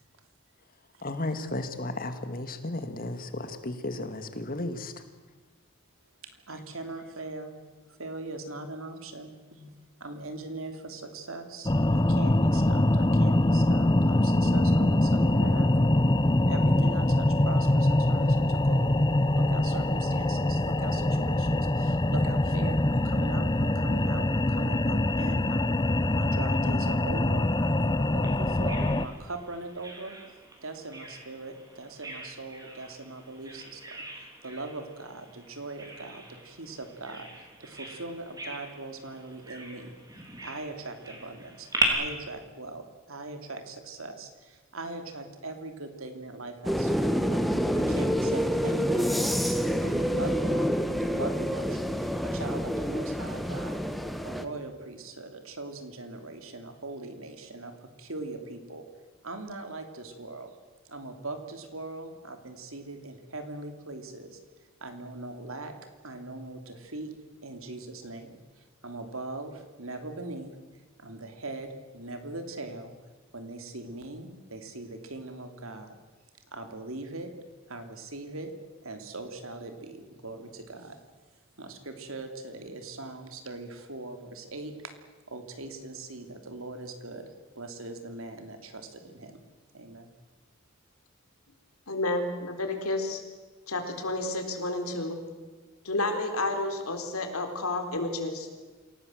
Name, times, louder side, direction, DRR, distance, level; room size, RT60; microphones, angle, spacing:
voice 1, 1.0-5.0, left 2 dB, 40° left, 9 dB, 2.0 m, -34 dB
voice 2, 6.2-7.6 7.9-9.7 10.0-16.0 16.5-25.7 26.1-30.1 30.6-40.0 40.4-47.4 47.7-50.7 51.0-53.8 54.2-58.8 59.2-60.5 60.8-64.4 64.8-65.7 66.0-67.1 67.4-72.9 73.3-76.0 76.5-77.3 77.7-78.5 78.8-81.0 81.6-85.0 85.3-89.4 89.7-90.1, right 2 dB, 70° right, 7 dB, 3.1 m, -40 dB
sound 1, 11.7-29.1, left 1 dB, 20° left, 0.7 m, -24 dB
Bird vocalization bird call bird song, 28.2-41.9, right 2 dB, 15° right, 3.6 m, -39 dB
sound 2, 46.6-54.4, equal, ahead, 1.2 m, -27 dB
voice 3, 91.9-93.2 93.7-95.2 95.8-98.5, left 2 dB, 75° left, 5 dB, 3.9 m, -30 dB
27.0 x 17.5 x 7.8 m, 1.4 s
head